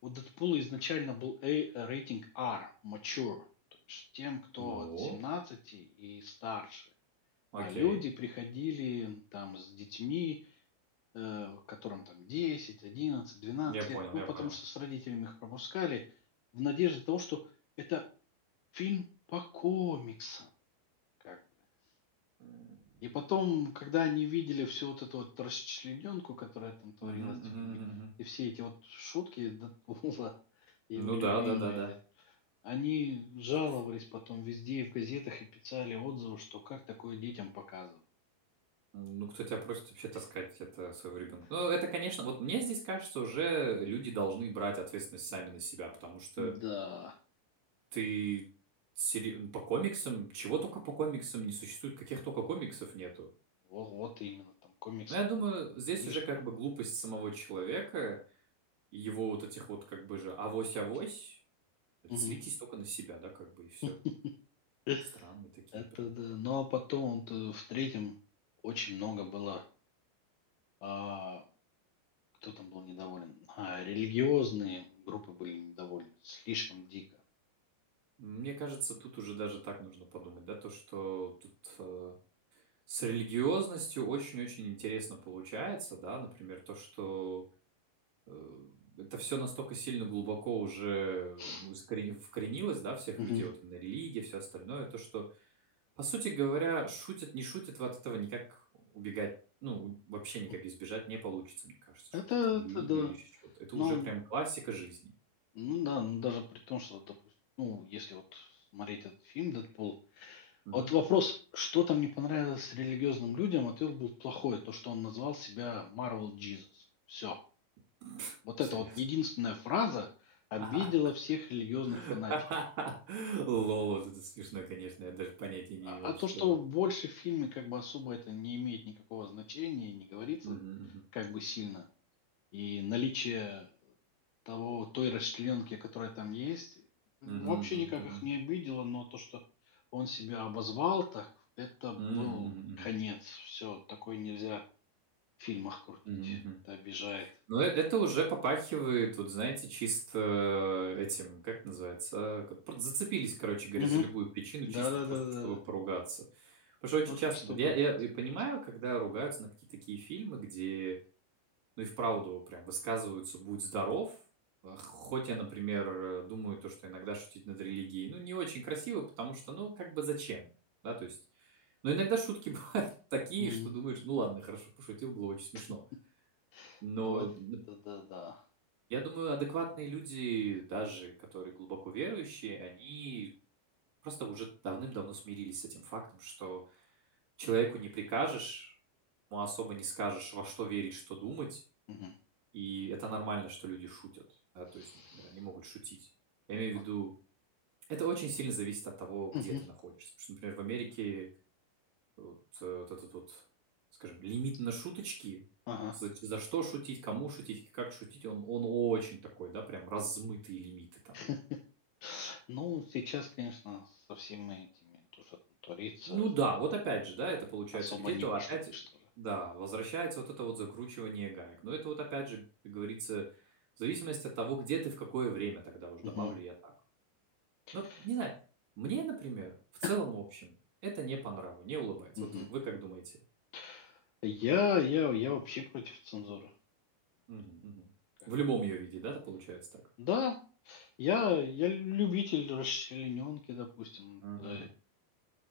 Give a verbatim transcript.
У Дэдпула изначально был рейтинг ар, mature, то есть тем, кто ну. от семнадцати и старше. Okay. А люди приходили там с детьми, э, которым там десять, одиннадцать, двенадцать лет, понял, ну, потому понял. что с родителями их пропускали, в надежде того, что это фильм по комиксам. Как? И потом, когда они видели всю вот эту вот расчлененку, которая там творилась, mm-hmm, mm-hmm. и все эти вот шутки Дэдпула, ну да, да, да, да. Они жаловались потом везде в газетах и писали отзывы, что как такое детям показывают. Ну, кто тебя просит вообще таскать это своего ребенка? Ну, это, конечно, вот мне здесь кажется, уже люди должны брать ответственность сами на себя, потому что да. ты по комиксам, чего только по комиксам не существует, каких только комиксов нету. Вот, вот именно, там комиксы. Ну, я думаю, здесь уже как бы глупость самого человека, его вот этих вот как бы же авось-авось, злитесь только на себя, да, как бы, и все. Странные такие. Это да. Ну, а потом вот, в третьем очень много было... А, кто там был недоволен? А, религиозные группы были недовольны. Слишком дико. Мне кажется, тут уже даже так нужно подумать, да, то, что тут э, с религиозностью очень-очень интересно получается, да, например, то, что... Э, это все настолько сильно глубоко уже вкоренилось, да, всех людей, вот, на религии, все остальное, то, что, по сути говоря, шутят, не шутят, от этого никак убегать, ну, вообще никак избежать не получится, мне кажется. Это, это да. Это но, уже прям классика жизни. Ну да, ну даже при том, что, ну, если вот смотреть этот фильм «Дэдпул», mm-hmm. вот вопрос, что там не понравилось религиозным людям, ответ был плохой, то, что он назвал себя Marvel Jesus. Все. Вот это вот единственная фраза обидела всех религиозных фанатиков. Лол, это смешно, конечно, я даже понятия не имею. А, а то, что больше в фильме как бы особо это не имеет никакого значения, не говорится mm-hmm. как бы сильно. И наличие того, той расчленки, которая там есть, mm-hmm. вообще никак их не обидело, но то, что он себя обозвал так, это mm-hmm. был конец. Все, такое нельзя в фильмах крутить. Mm-hmm. Это обижает. Ну, это уже попахивает, вот знаете, чисто этим, как называется, зацепились, короче говоря, mm-hmm. за любую причину, чисто да, просто, да, чтобы да. поругаться. Потому что очень вот часто, чтобы... я, я понимаю, когда ругаются на какие-то такие фильмы, где, ну и вправду прям высказываются «будь здоров», хоть я, например, думаю, то, что иногда шутить над религией, ну, не очень красиво, потому что, ну, как бы зачем, да, то есть, но иногда шутки бывают такие, mm-hmm. что думаешь, ну, ладно, хорошо, пошутил, было очень смешно. Но, да-да-да. Я думаю, адекватные люди, даже которые глубоко верующие, они просто уже давным-давно смирились с этим фактом, что человеку не прикажешь, ему особо не скажешь, во что верить, что думать, mm-hmm. и это нормально, что люди шутят. Да, то есть, например, они могут шутить. Я имею в виду, это очень сильно зависит от того, где mm-hmm. ты находишься. Потому что, например, в Америке вот, вот этот вот, скажем, лимит на шуточки, ага. за, за что шутить, кому шутить, как шутить, он, он очень такой, да, прям размытые лимиты там. Ну, сейчас, конечно, со всеми этими тоже творится. Ну да, вот опять же, да, это получается где-то опять, что ли. Да, возвращается вот это вот закручивание гаек. Но это вот опять же, как говорится, в зависимости от того, где ты, в какое время тогда уже добавлю mm-hmm. я так. Ну, не знаю, мне, например, в целом, в общем, это не по нраву, не улыбается. Mm-hmm. Вот вы как думаете? Я, я, я вообще против цензуры. Mm-hmm. В любом ее виде, да, получается так? Да. Я, я любитель расчлененки, допустим. Mm-hmm. Да.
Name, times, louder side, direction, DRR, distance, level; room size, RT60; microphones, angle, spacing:
voice 1, 0.0-3.5 3.9-6.8 7.6-10.6 11.1-16.0 16.5-17.4 17.9-18.0 18.7-19.0 19.3-20.5 21.3-21.4 23.0-27.8 28.2-30.3 30.9-31.8 32.6-38.0 46.4-47.1 53.7-55.1 56.0-56.2 62.1-62.4 63.8-63.9 64.9-65.3 65.7-68.1 68.6-69.6 70.8-71.4 72.4-77.0 91.4-91.7 93.2-93.5 102.1-103.1 103.7-104.1 105.6-107.2 107.6-117.4 118.4-122.3 125.9-130.6 131.1-131.9 132.5-133.7 134.5-136.8 137.2-139.4 139.9-141.3 141.6-142.5 142.8-144.6 145.4-146.4 146.7-147.3 153.8-154.0 154.7-155.6 157.1-157.7 173.4-173.7 176.5-177.3 177.7-178.4 191.9-192.2 194.7-195.4 199.3-199.7 205.7-206.0 211.1-211.6 212.0-215.4 215.7-216.3 217.7-218.5 218.7-218.8 226.0-226.3 227.7-228.0 229.8-229.9 232.2-232.5 233.5-236.5 238.2-238.3 240.0-240.4 240.7-244.7, left 8 dB, 80° left, 5 dB, 2.5 m, -36 dB
voice 2, 4.6-5.2 7.5-8.0 13.7-14.5 22.4-22.8 27.0-28.1 30.9-31.9 38.9-46.5 47.9-48.4 49.0-53.3 55.1-58.2 58.9-61.4 62.0-63.8 65.5-66.1 78.2-81.3 81.6-82.1 82.9-87.4 88.3-88.7 89.0-95.2 96.0-98.6 98.9-99.3 99.6-102.2 102.6-103.1 103.7-105.1 110.7-110.9 118.0-118.4 120.6-120.9 121.8-126.6 130.4-131.0 137.3-138.2 142.0-142.9 146.1-146.6 147.5-154.9 155.4-159.5 159.9-161.0 161.8-164.2 164.6-170.5 170.8-171.2 171.4-171.5 171.8-175.8 176.8-177.6 178.9-183.3 184.0-186.6 187.4-188.7 189.3-191.6 192.5-194.2 194.6-196.1 196.5-197.1 197.9-199.9 200.3-201.3 202.2-203.4 204.0-205.4 206.0-211.1 216.1-218.7 219.2-223.3 223.8-226.7 227.7-228.3 228.8-229.5 229.9-230.5 230.8-233.1 237.3-237.9 238.3-239.8 244.2-244.7, right 5 dB, 55° right, 0 dB, 3.4 m, -37 dB
8.3 x 6.7 x 3.1 m, 0.34 s
omnidirectional pair, 5.4 m